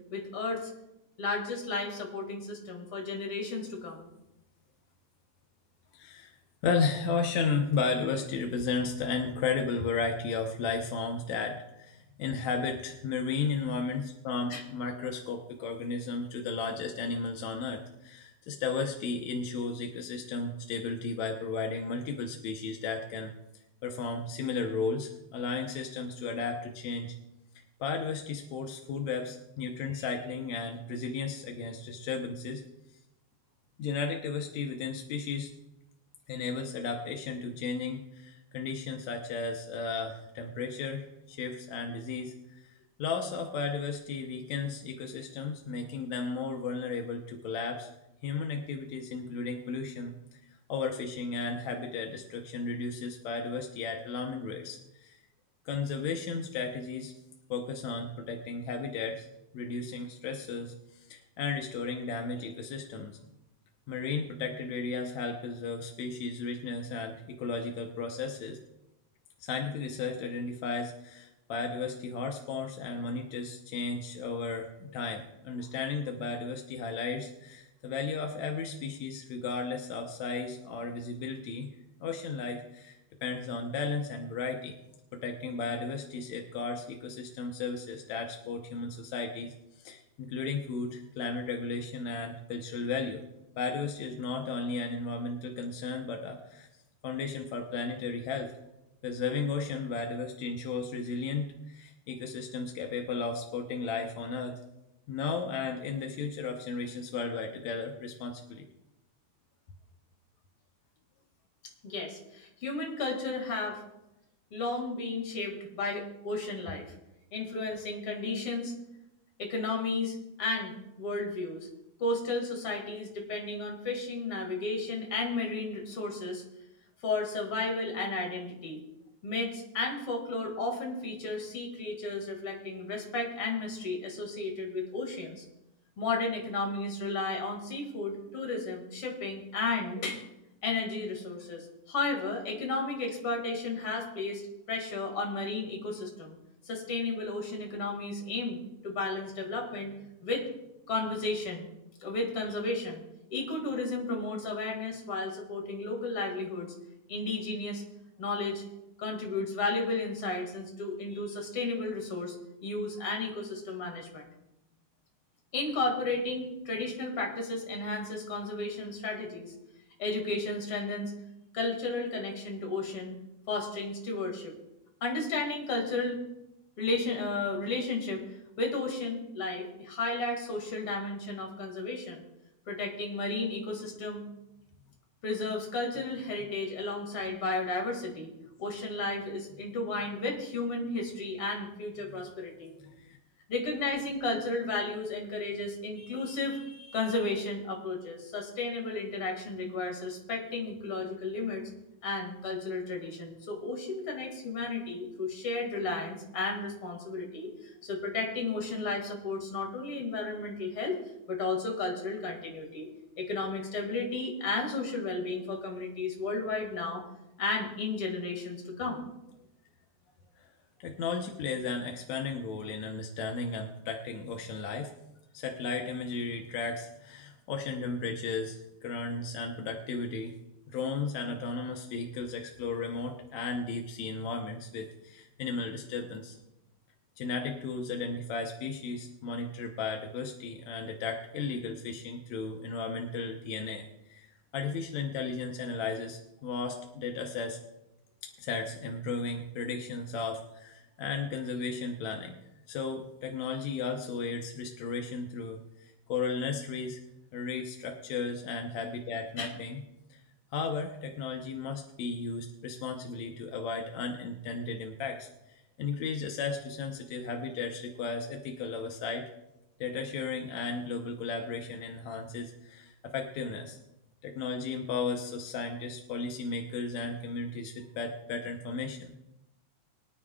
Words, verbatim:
with Earth's largest life supporting system for generations to come. Well, ocean biodiversity represents the incredible variety of life forms that inhabit marine environments from microscopic organisms to the largest animals on Earth. This diversity ensures ecosystem stability by providing multiple species that can perform similar roles, allowing systems to adapt to change. Biodiversity supports food webs, nutrient cycling, and resilience against disturbances. Genetic diversity within species enables adaptation to changing conditions such as uh, temperature shifts and disease. Loss of biodiversity weakens ecosystems, making them more vulnerable to collapse. Human activities, including pollution, overfishing, and habitat destruction, reduces biodiversity at alarming rates. Conservation strategies focus on protecting habitats, reducing stresses, and restoring damaged ecosystems. Marine protected areas help preserve species richness and ecological processes. Scientific research identifies biodiversity hotspots and monitors change over time. Understanding the biodiversity highlights the value of every species, regardless of size or visibility. Ocean life depends on balance and variety. Protecting biodiversity safeguards ecosystem services that support human societies, including food, climate regulation, and cultural value. Biodiversity is not only an environmental concern but a foundation for planetary health. Preserving ocean biodiversity ensures resilient ecosystems capable of supporting life on Earth now and in the future of generations worldwide together responsibly. Yes, human culture have long been shaped by ocean life, influencing conditions, economies, and worldviews. Coastal societies depending on fishing, navigation, and marine resources for survival and identity. Myths and folklore often feature sea creatures reflecting respect and mystery associated with oceans. Modern economies rely on seafood, tourism, shipping, and energy resources. However, economic exploitation has placed pressure on marine ecosystem. Sustainable ocean economies aim to balance development with conversation with conservation. Ecotourism promotes awareness while supporting local livelihoods. Indigenous knowledge contributes valuable insights into, into sustainable resource use and ecosystem management. Incorporating traditional practices enhances conservation strategies. Education strengthens cultural connection to ocean, fostering stewardship. Understanding cultural relation, uh, relationship with ocean life highlights social dimension of conservation. Protecting marine ecosystem preserves cultural heritage alongside biodiversity. Ocean life is intertwined with human history and future prosperity. Recognizing cultural values encourages inclusive conservation approaches. Sustainable interaction requires respecting ecological limits and cultural tradition. So, ocean connects humanity through shared reliance and responsibility. So, protecting ocean life supports not only environmental health but also cultural continuity, economic stability, and social well being for communities worldwide now and in generations to come. Technology plays an expanding role in understanding and protecting ocean life. Satellite imagery tracks ocean temperatures, currents, and productivity. Drones and autonomous vehicles explore remote and deep sea environments with minimal disturbance. Genetic tools identify species, monitor biodiversity, and detect illegal fishing through environmental D N A. Artificial intelligence analyzes vast data sets, sets improving predictions of and conservation planning. So, technology also aids restoration through coral nurseries, reef structures, and habitat mapping. However, technology must be used responsibly to avoid unintended impacts. Increased access to sensitive habitats requires ethical oversight. Data sharing and global collaboration enhances effectiveness. Technology empowers so scientists, policymakers, and communities with bet- better information.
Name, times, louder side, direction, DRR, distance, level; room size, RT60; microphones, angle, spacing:
voice 1, 0.1-0.7 1.2-4.1 14.5-14.6 111.8-113.8 114.5-116.8 117.3-118.7 119.4-121.7 122.0-126.4 127.0-128.8 129.2-135.4 136.0-140.2 140.6-144.4 144.7-146.4 146.6-149.9 150.2-150.5 150.9-151.6 152.0-153.0 153.3-156.7 157.1-157.8 158.2-158.6 159.0-162.3 162.6-164.3 165.5-169.5 170.0-171.1 171.5-173.1 173.5-174.5 175.0-176.2 176.8-178.2 178.6-182.2 182.7-184.2 185.2-188.3 188.6-192.9 193.5-201.6 202.0-210.9 211.3-212.9 213.2-217.0 217.4-219.1 259.4-259.5, left 3 dB, 50° left, 1 dB, 2.9 m, -33 dB
voice 2, 5.9-6.4 6.6-23.3 23.8-27.2 27.8-32.6 33.8-35.5 36.3-42.6 43.0-48.0 48.2-50.4 50.7-55.2 55.7-57.1 57.5-59.3 59.5-63.2 63.9-68.6 69.4-81.7 82.0-84.8 85.1-93.2 93.6-96.7 97.0-98.5 99.0-104.6 105.1-108.7 184.8-184.9 193.0-193.2 220.4-220.5 220.8-224.9 225.3-230.4 230.7-236.4 237.2-247.6 248.2-252.4 252.7-257.0 257.3-259.8 260.1-260.2 260.5-269.3 269.8-273.8 274.2-279.2, left 4 dB, 70° left, 2 dB, 2.2 m, -34 dB
23.5 x 9.8 x 2.4 m, 0.90 s
omnidirectional pair, 3.4 m